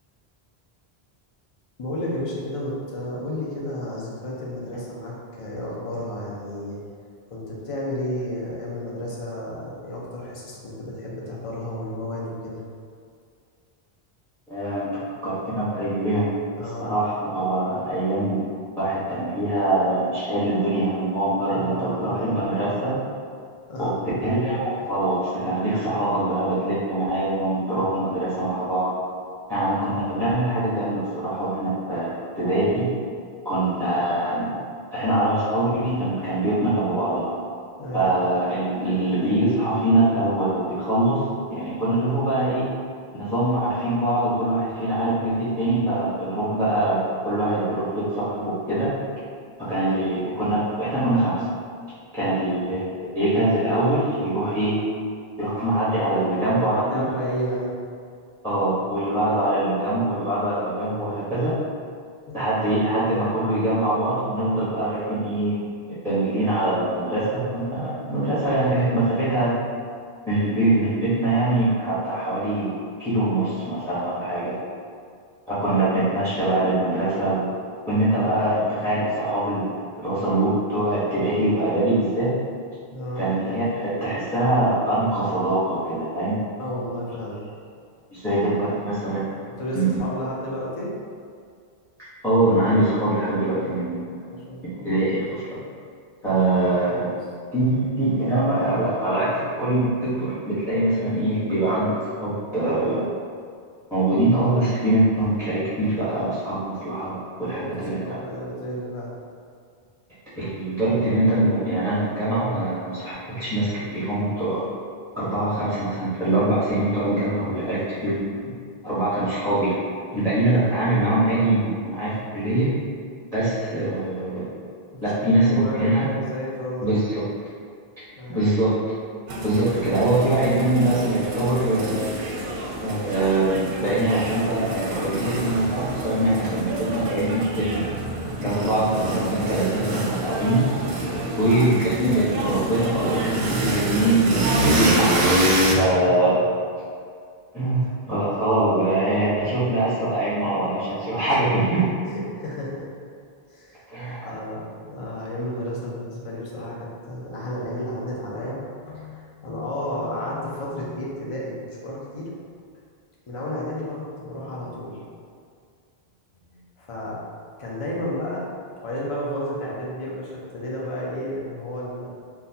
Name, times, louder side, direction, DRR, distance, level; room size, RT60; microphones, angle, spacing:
voice 1, 1.8-6.8 7.3-12.6 16.6-17.0 21.2-21.3 21.5-22.2 23.7-24.2 37.8-38.1 56.7-57.8 62.3-62.5 82.9-83.3 86.6-87.5 89.5-91.0 94.3-94.9 96.2-96.3 96.8-96.9 107.4-109.1 124.9-126.9 128.2-128.4 141.0-141.4 145.7-146.3 152.0-152.9 153.5-153.8 154.2-162.3 163.3-165.1 166.5-167.2 167.6-168.5 168.8-172.1, left 1 dB, 40° left, -4 dB, 0.6 m, -32 dB
voice 2, 14.5-16.3 16.8-18.5 18.8-23.0 23.8-23.9 24.2-28.9 29.5-32.9 33.4-34.5 34.9-37.3 37.9-42.7 43.1-49.0 49.6-51.4 52.1-52.8 53.1-54.8 55.4-57.1 58.4-61.5 62.3-65.7 66.0-69.5 70.3-74.6 75.5-77.5 77.9-79.7 80.0-82.3 83.1-86.4 88.1-89.2 89.7-89.9 92.2-94.3 94.8-95.6 96.2-97.1 97.5-103.1 103.9-108.2 110.3-114.7 115.2-118.3 118.8-119.8 120.1-122.7 123.3-124.5 125.0-126.0 126.8-127.2 128.3-128.8 129.4-132.0 132.8-137.9 138.4-140.7 141.4-145.3 145.8-146.3 147.5-151.9 153.9-154.2, right 1 dB, 5° left, -11 dB, 0.7 m, -23 dB
sound 1, 129.3-145.7, right 1 dB, 65° right, 0.7 m, -26 dB
3.9 x 2.2 x 2.7 m, 2.2 s
omnidirectional pair, 1.0 m